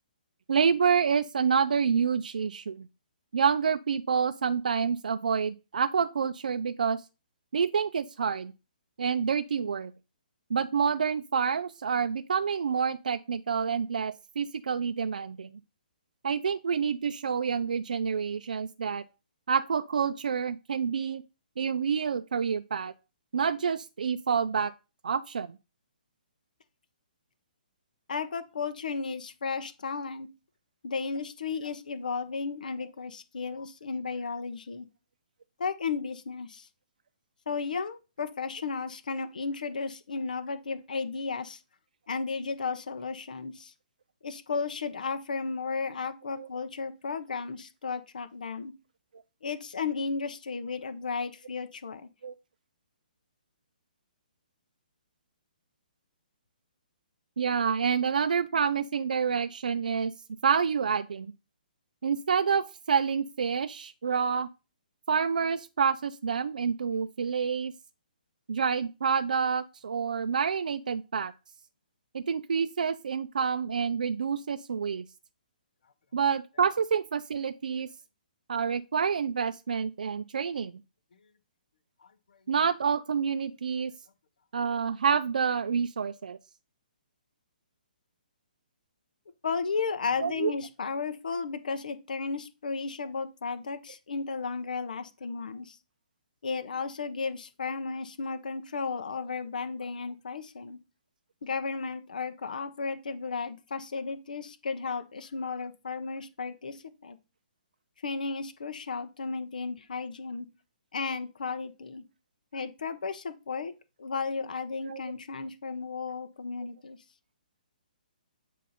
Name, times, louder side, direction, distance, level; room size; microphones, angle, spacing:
voice 1, 0.5-2.9 3.3-7.0 7.5-8.5 9.0-9.9 10.5-15.5 16.2-19.0 19.5-21.2 21.6-22.9 23.3-24.7 25.0-25.6 46.4-46.5 52.2-52.3 57.4-60.1 60.4-61.3 62.0-64.5 65.1-67.7 68.5-71.3 72.1-75.0 76.1-77.9 78.5-80.8 82.5-83.9 84.5-86.4 90.2-90.5 114.9-115.0, right 6 dB, 60° right, 0.5 m, -28 dB
voice 2, 28.1-30.3 30.8-34.8 35.6-36.7 37.5-41.6 42.1-43.7 44.2-48.7 49.4-52.1 82.0-82.1 89.4-95.8 96.4-100.8 101.4-107.2 108.0-110.5 110.9-112.0 112.5-113.7 114.0-117.0, left 4 dB, 60° left, 0.9 m, -34 dB
8.2 x 4.0 x 4.3 m
hypercardioid pair, 180°, 5 cm